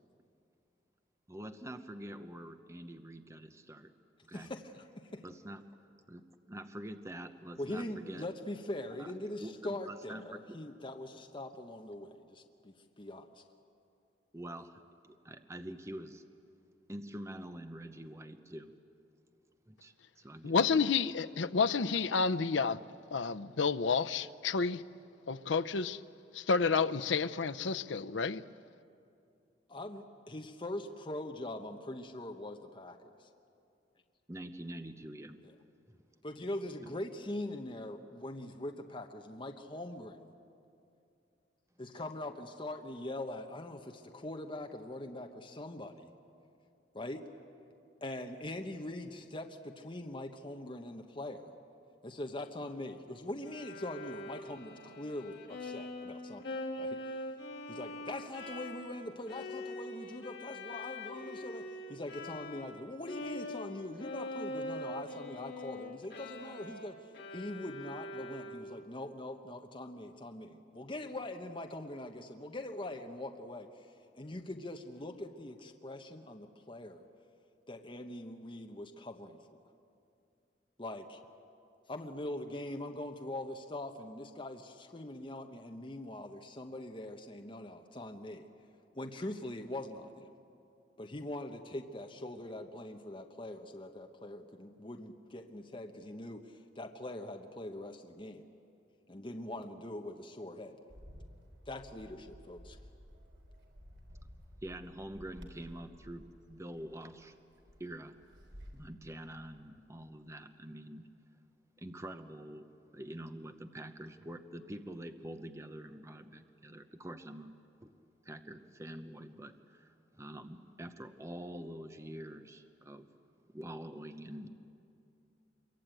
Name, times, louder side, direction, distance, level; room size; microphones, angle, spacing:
voice 1, 1.3-3.9 4.3-4.5 5.2-5.7 6.1-8.2 9.0-9.1 9.4-10.6 14.3-16.2 16.9-18.7 19.7-20.6 34.3-35.4 36.8-36.9 104.6-107.4 107.8-108.2 108.7-111.1 111.8-112.7 112.9-117.5 117.8-117.9 118.2-123.1 123.4-124.5, right 1 dB, 15° right, 0.9 m, -46 dB
voice 2, 4.3-5.2 7.6-13.4 29.7-33.3 36.2-40.3 41.8-46.1 46.9-47.2 48.0-51.5 52.0-56.5 56.8-57.3 57.7-73.9 74.1-77.1 77.7-79.6 80.8-81.2 81.9-88.5 88.9-90.3 91.0-98.4 99.1-100.8 101.7-102.8, left 1 dB, 30° left, 1.1 m, -42 dB
voice 3, 20.4-22.8 23.1-24.8 25.3-26.0 26.3-28.4, left 5 dB, 85° left, 0.7 m, -30 dB
Bowed string instrument, 53.4-62.8 63.1-68.9, left 1 dB, 60° left, 2.3 m, -43 dB
Bird, 100.9-108.9, equal, 80° right, 3.6 m, -54 dB
26.0 x 23.5 x 9.1 m
head